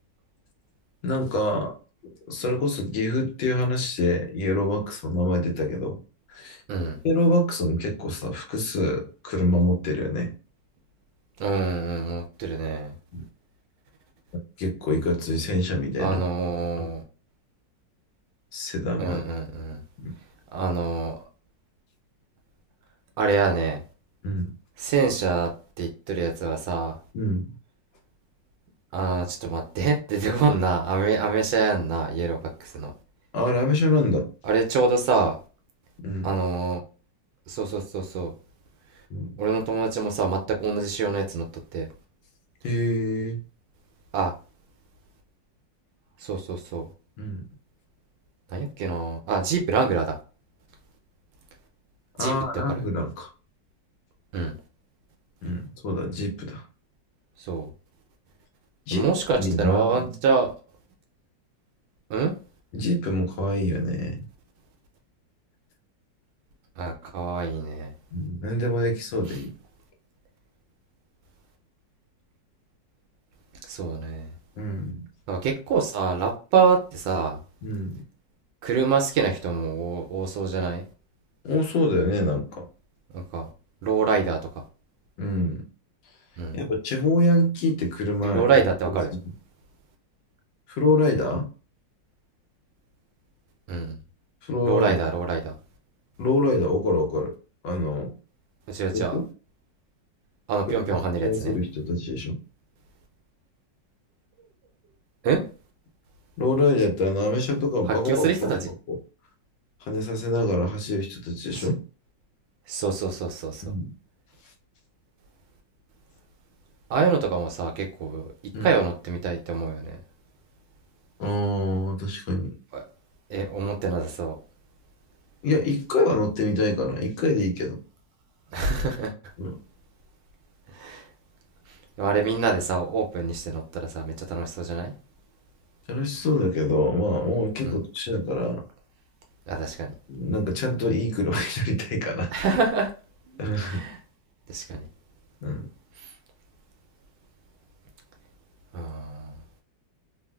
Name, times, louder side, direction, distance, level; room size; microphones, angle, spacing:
voice 1, 1.0-1.7 2.3-6.0 6.3-6.6 7.0-10.3 13.1-13.2 14.6-16.2 16.8-16.9 18.5-19.2 20.0-20.1 24.2-24.5 27.1-27.5 33.3-34.3 36.0-36.3 39.1-39.3 42.6-43.4 47.2-47.5 52.2-53.3 55.4-56.6 58.9-59.1 59.4-60.1 62.7-64.2 68.1-69.5 74.6-75.0 77.6-78.0 81.4-82.7 85.2-85.6 86.5-88.4 88.9-89.0 90.7-91.5 94.4-95.0 96.2-97.3 97.6-98.1 98.9-99.2 101.2-102.4 106.4-109.0 109.8-111.8 113.6-113.9 118.5-118.7 121.2-122.5 125.4-127.8 129.4-129.5 135.9-138.6 140.1-142.3 143.4-143.8 145.4-145.7, left 1 dB, 85° left, 1.5 m, -25 dB
voice 2, 11.4-12.9 16.0-17.0 19.0-19.8 20.5-21.2 23.2-23.8 24.8-25.5 25.8-26.9 28.9-32.9 34.4-35.3 36.2-36.8 37.5-38.3 39.4-41.4 41.7-41.9 44.1-44.3 46.2-46.9 48.5-50.1 52.2-52.3 52.7-52.9 54.3-54.5 57.4-57.7 58.9-60.5 62.1-62.3 66.8-67.9 69.3-69.4 73.7-74.3 75.3-77.4 78.6-80.8 83.1-83.5 83.8-84.4 86.4-86.6 88.2-89.1 93.7-94.0 94.6-95.5 98.7-99.2 100.5-101.6 105.2-105.4 108.0-108.6 111.5-111.7 112.7-113.7 116.9-118.3 118.6-120.0 122.7-122.8 123.3-124.4 128.5-129.1 130.7-131.0 132.0-134.9 137.6-137.7 139.5-139.9 142.3-142.9 143.3-144.0 144.5-144.8 148.7-149.3, right 5 dB, 80° right, 1.3 m, -25 dB
3.3 x 2.4 x 2.3 m
omnidirectional pair, 2.0 m